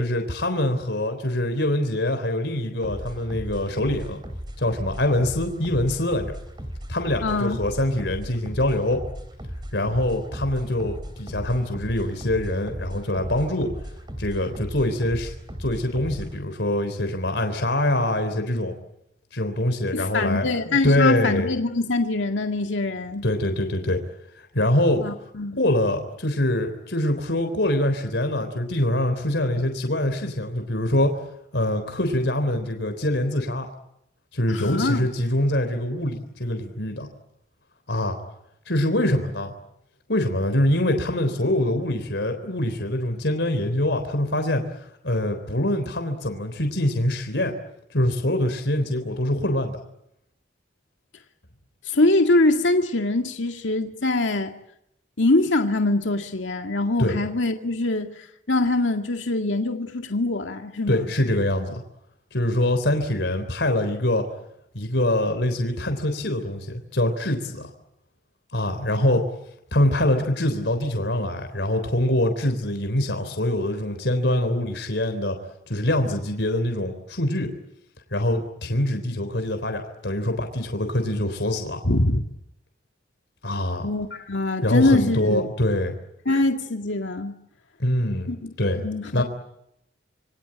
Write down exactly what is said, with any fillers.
就是他们和就是叶文洁还有另一个他们那个首领叫什么埃文斯伊文斯来着，他们两个就和三体人进行交流，嗯、然后他们就底下他们组织里有一些人，然后就来帮助这个就做一些做一些东西，比如说一些什么暗杀呀，一些这种这种东西，然后来对暗杀反对他们三体人的那些人，对对对对对。然后过了，就是就是说过了一段时间呢，就是地球上出现了一些奇怪的事情，就比如说，呃，科学家们这个接连自杀，就是尤其是集中在这个物理这个领域的，啊，这是为什么呢？为什么呢？就是因为他们所有的物理学物理学的这种尖端研究啊，他们发现，呃，不论他们怎么去进行实验，就是所有的实验结果都是混乱的。所以就是三体人其实在影响他们做实验，然后还会就是让他们就是研究不出成果来，是吗？对，是这个样子。就是说三体人派了一个一个类似于探测器的东西叫质子啊，然后他们派了这个质子到地球上来，然后通过质子影响所有的这种尖端的物理实验的就是量子级别的那种数据，然后停止地球科技的发展，等于说把地球的科技就锁死了啊！啊，然后很多对，太刺激了。嗯，对，那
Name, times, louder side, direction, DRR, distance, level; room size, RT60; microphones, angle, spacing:
voice 1, 0.0-4.2 4.6-6.3 6.9-9.0 9.7-13.7 14.2-15.3 15.6-18.7 19.3-21.5 23.2-24.0 24.4-25.0 25.6-31.1 31.5-33.7 34.3-37.1 37.9-38.2 38.7-39.5 40.1-47.5 47.9-49.8 57.0-57.2 60.9-61.8 62.3-64.2 64.7-67.7 68.5-69.2 69.7-75.4 75.7-77.5 78.1-81.8 83.4-83.9 84.6-85.9 87.8-88.3 88.6-88.8 89.1-89.2, left 1 dB, 70° left, 6 dB, 3.7 m, -24 dB
sound 1, 2.8-16.4, equal, 25° right, 3.5 m, -36 dB
voice 2, 7.2-7.6 19.9-23.2 25.0-25.6 34.5-35.1 51.9-54.5 55.2-61.0 81.8-82.2 83.8-85.5 86.3-87.3 88.3-88.4 88.7-89.2, left 2 dB, 85° left, 4 dB, 2.0 m, -23 dB
27.5 x 22.5 x 8.9 m, 0.79 s
head